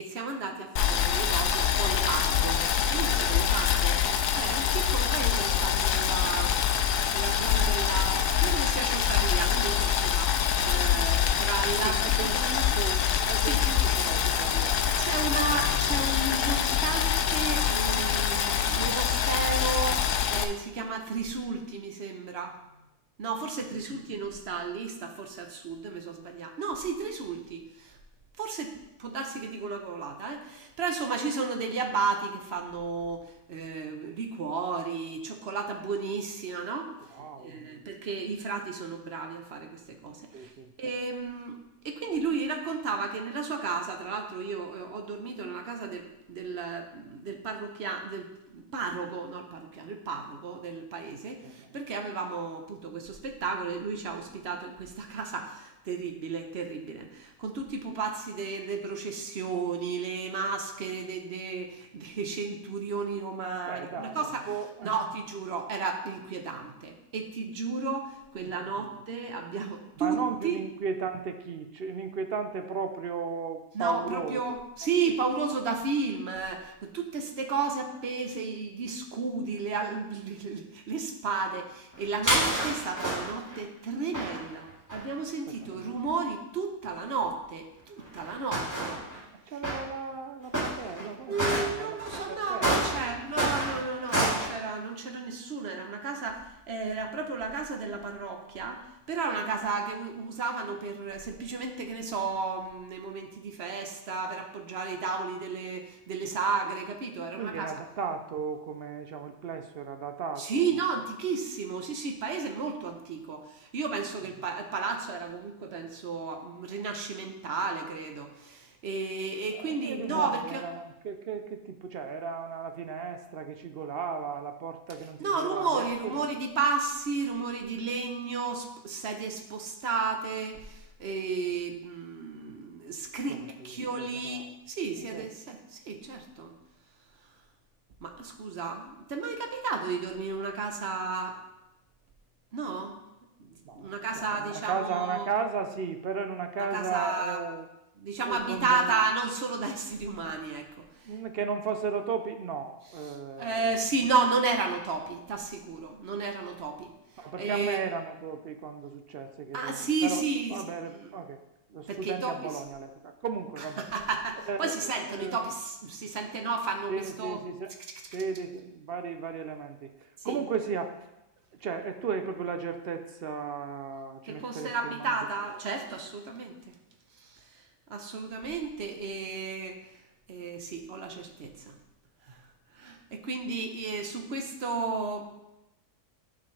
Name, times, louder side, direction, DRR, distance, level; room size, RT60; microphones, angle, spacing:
voice 1, 0.0-6.6 7.1-12.4 13.5-13.6 15.0-22.9 23.2-28.0 28.4-40.5 40.8-41.6 41.8-64.5 64.8-70.6 73.7-89.0 91.0-107.7 110.4-120.6 125.2-136.5 138.0-141.4 142.5-143.0 143.4-145.3 146.7-147.4 148.0-151.2 153.4-156.9 157.2-157.8 159.5-160.6 160.9-161.1 161.7-162.3 163.6-167.4 170.2-170.4 174.3-176.7 177.2-177.6 177.9-179.8 180.3-181.8 182.3-182.4 182.7-185.3, right 4 dB, 45° right, 4 dB, 1.1 m, -33 dB
Boiling, 0.8-20.4, left 9 dB, 90° left, 1.2 m, -25 dB
voice 2, 11.8-15.1 24.1-24.2 37.1-37.6 40.3-40.7 51.4-51.6 63.7-64.9 68.4-69.0 70.0-74.4 75.1-75.2 85.5-85.8 89.5-93.2 94.0-94.1 107.4-110.7 119.5-126.3 133.3-134.5 135.0-135.3 143.7-143.8 144.2-147.7 148.2-148.9 151.0-153.8 157.2-160.2 160.5-161.4 161.7-163.8 164.5-165.4 166.9-167.8 168.1-170.9 171.6-175.1, right 6 dB, 65° right, 7 dB, 0.6 m, -35 dB
sound 1, 81.9-83.6 84.1-85.0 85.8-85.9 86.1-86.2 87.2-87.3 88.0-89.2 89.6-89.8 90.5-91.0 91.3-91.6 92.0-94.5, right 1 dB, 10° right, 3.1 m, -29 dB
11.0 x 5.8 x 3.3 m, 0.92 s
omnidirectional pair, 1.6 m